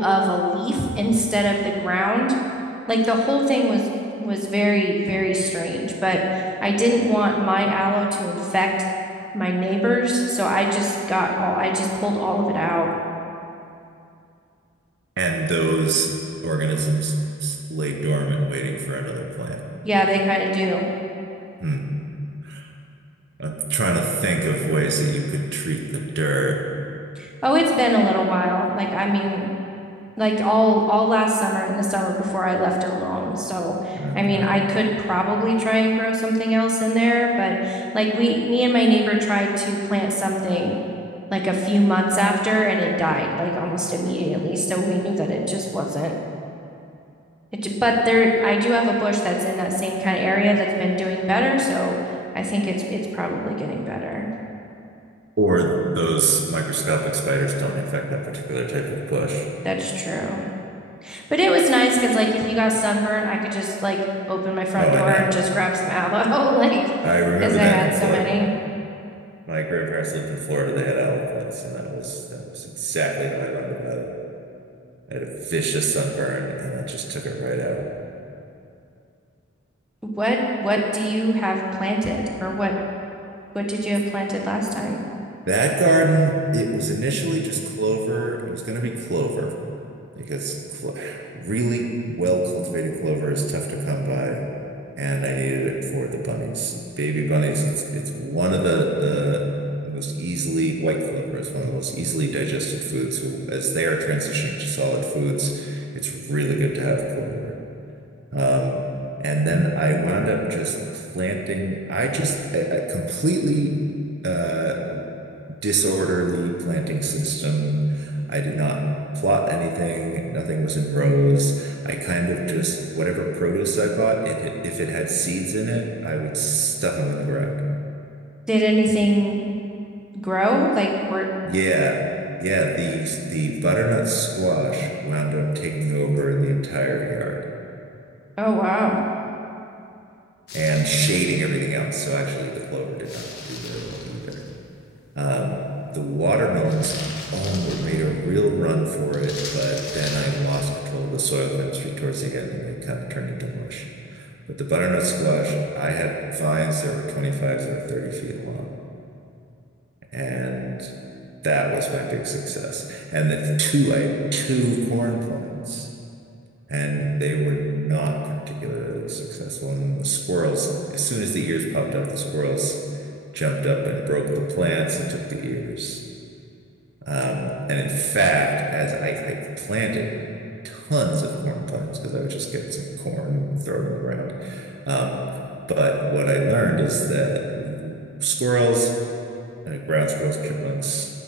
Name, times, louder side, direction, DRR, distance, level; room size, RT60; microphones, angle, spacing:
voice 1, 0.0-2.3 2.9-3.8 4.2-8.7 9.3-12.9 19.8-20.8 27.2-29.5 30.2-40.8 41.3-46.1 47.6-52.0 52.3-54.3 59.6-60.4 61.0-64.0 64.3-66.8 67.4-68.5 80.2-82.7 83.5-85.0 128.5-129.4 130.2-131.3 138.4-139.0, equal, 5° right, -1 dB, 1.3 m, -21 dB
voice 2, 15.2-16.1 16.4-17.2 17.4-19.6 21.6-21.9 22.4-22.7 23.4-26.6 34.0-34.5 55.4-59.5 64.8-65.3 67.0-68.3 69.5-74.1 75.1-77.9 85.5-89.5 90.2-94.5 95.0-99.5 99.8-107.5 108.3-108.8 109.2-113.8 114.2-115.0 115.5-118.8 119.1-127.6 131.5-132.0 132.4-137.4 140.5-144.4 145.2-145.6 145.9-147.0 147.3-153.9 154.1-158.7 160.1-160.9 161.4-165.9 166.7-172.8 173.3-176.0 177.0-180.1 180.6-185.2 185.8-188.9 189.7-191.1, right 2 dB, 60° right, 3 dB, 1.0 m, -24 dB
Unfolding and crumbling paper, 140.5-141.4 143.0-144.5 146.7-148.2 149.1-150.8, left 3 dB, 55° left, 1.8 m, -35 dB
10.0 x 7.7 x 8.4 m, 2.5 s
head